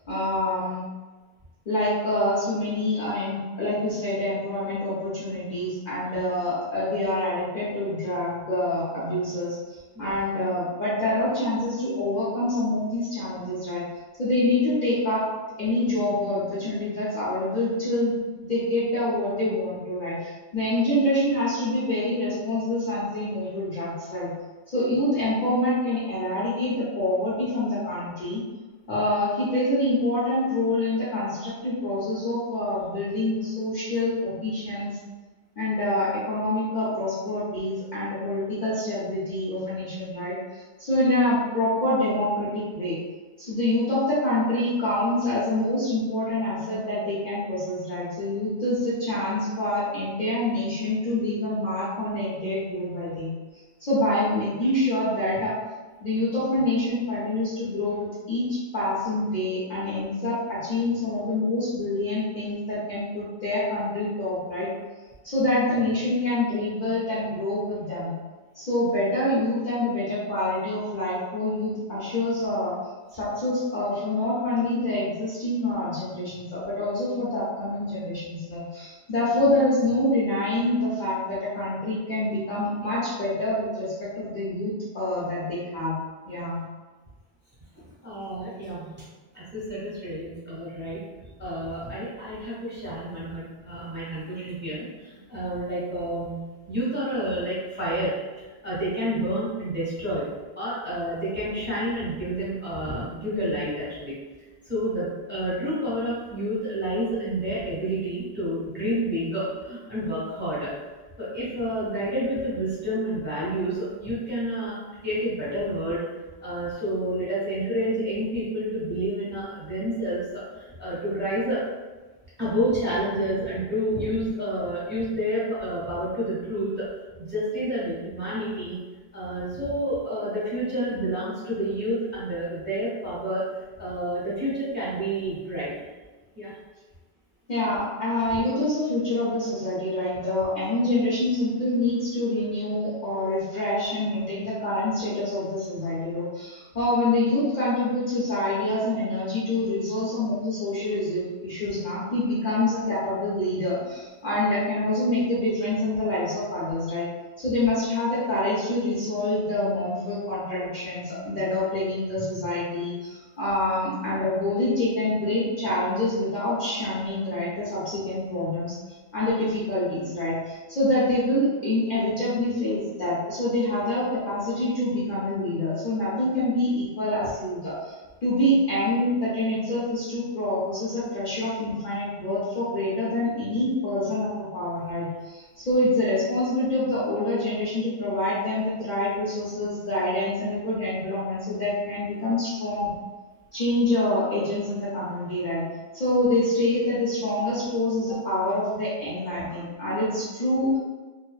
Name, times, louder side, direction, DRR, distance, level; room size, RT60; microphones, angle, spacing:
voice 1, 0.1-0.8 1.7-9.6 10.0-13.9 14.2-15.2 15.6-18.2 18.4-24.3 24.7-28.4 28.9-34.9 35.6-40.4 40.8-43.0 43.4-53.3 53.8-55.5 56.0-64.7 65.2-68.1 68.5-72.7 73.1-85.9 86.3-86.6 137.5-157.1 157.4-168.7 169.1-192.9 193.5-195.7 195.9-200.8, left 1 dB, 50° left, -10 dB, 0.7 m, -26 dB
voice 2, 87.7-89.0 89.3-91.0 91.4-96.4 96.7-100.3 100.5-104.2 104.7-110.7 111.2-116.0 116.4-121.7 122.4-126.9 127.2-128.8 129.1-133.5 133.8-135.7 136.3-136.5 138.3-138.4, right 1 dB, 10° right, -11 dB, 1.0 m, -29 dB
2.6 x 2.0 x 2.3 m, 1.3 s
omnidirectional pair, 1.1 m